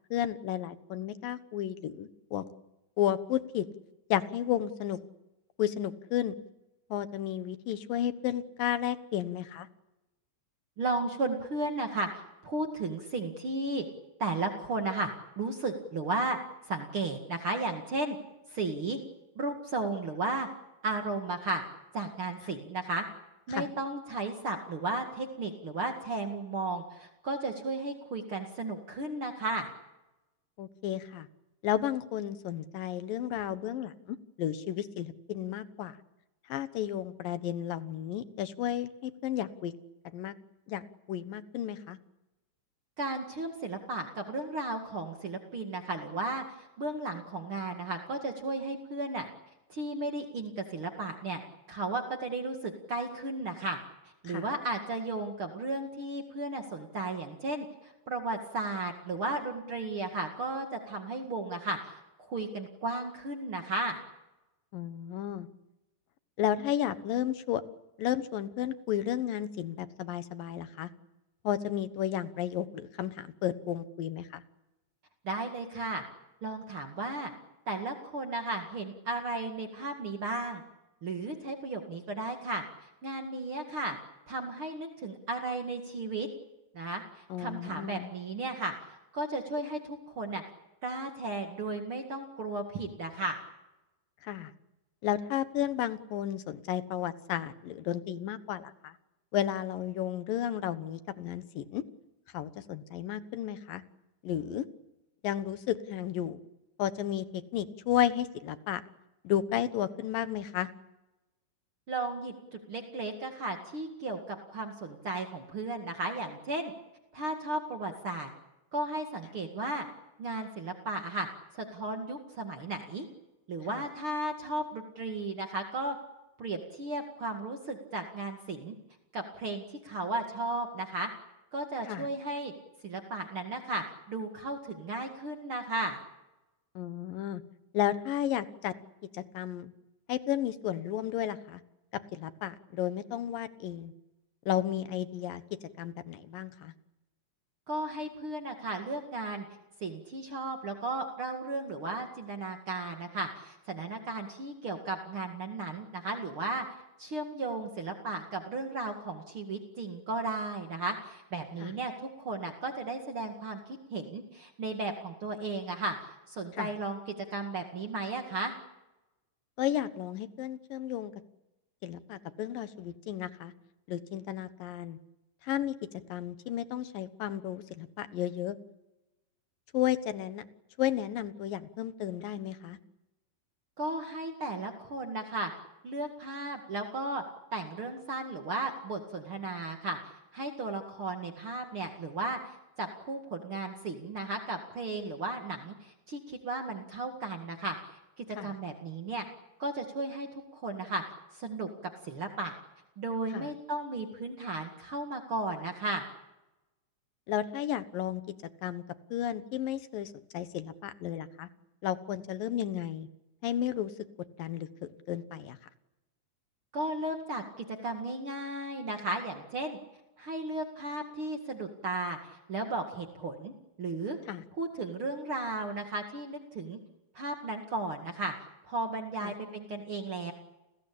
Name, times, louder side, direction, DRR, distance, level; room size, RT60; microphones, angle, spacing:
voice 1, 0.1-2.5 3.0-3.7 4.1-5.0 5.6-6.3 6.9-9.7 23.5-23.7 30.6-31.3 31.6-36.0 36.5-39.7 40.1-40.3 40.7-42.0 54.2-54.5 64.7-65.5 66.4-67.6 68.0-70.9 71.4-74.4 87.3-88.1 94.2-94.5 95.0-99.0 99.3-101.8 102.3-103.8 104.2-104.7 105.2-106.4 106.8-108.8 109.2-110.7 123.7-123.8 131.9-132.1 136.8-137.4 137.7-138.7 139.1-139.7 140.1-141.6 142.1-143.9 144.5-145.4 145.8-146.7 161.6-161.7 166.5-166.7 169.6-171.1 171.8-173.5 173.9-175.0 175.4-175.8 176.1-178.6 179.7-180.4 180.8-182.8 198.4-198.5 203.3-203.5 207.3-208.2 208.6-208.8 209.1-211.5 211.8-213.1 213.4-213.9 214.4-215.6 224.3-224.4 229.2-229.3, left 11 dB, 85° left, 12 dB, 3.0 m, -33 dB
voice 2, 10.8-13.9 14.2-16.4 16.7-18.2 18.5-19.0 19.4-20.5 20.8-21.6 21.9-23.0 23.5-29.7 43.0-49.3 49.7-51.4 51.7-53.8 54.2-64.0 75.2-76.0 76.4-77.3 77.7-80.6 81.0-82.6 83.0-84.0 84.3-86.3 86.7-90.4 90.8-93.4 111.9-116.7 117.1-118.3 118.7-119.9 120.2-121.3 121.6-123.0 123.5-126.0 126.4-128.7 129.1-131.1 131.5-132.5 132.8-136.0 147.7-149.5 149.8-156.6 157.0-167.0 167.3-168.6 183.8-185.5 185.8-187.2 187.5-199.3 199.6-201.0 201.3-201.7 202.0-202.5 203.0-206.0 216.7-219.8 220.2-223.5 223.8-224.2 224.6-226.8 227.1-228.3 228.6-230.3, right 2 dB, 45° right, 4 dB, 2.6 m, -35 dB
30.0 x 20.5 x 8.6 m, 0.99 s
omnidirectional pair, 3.9 m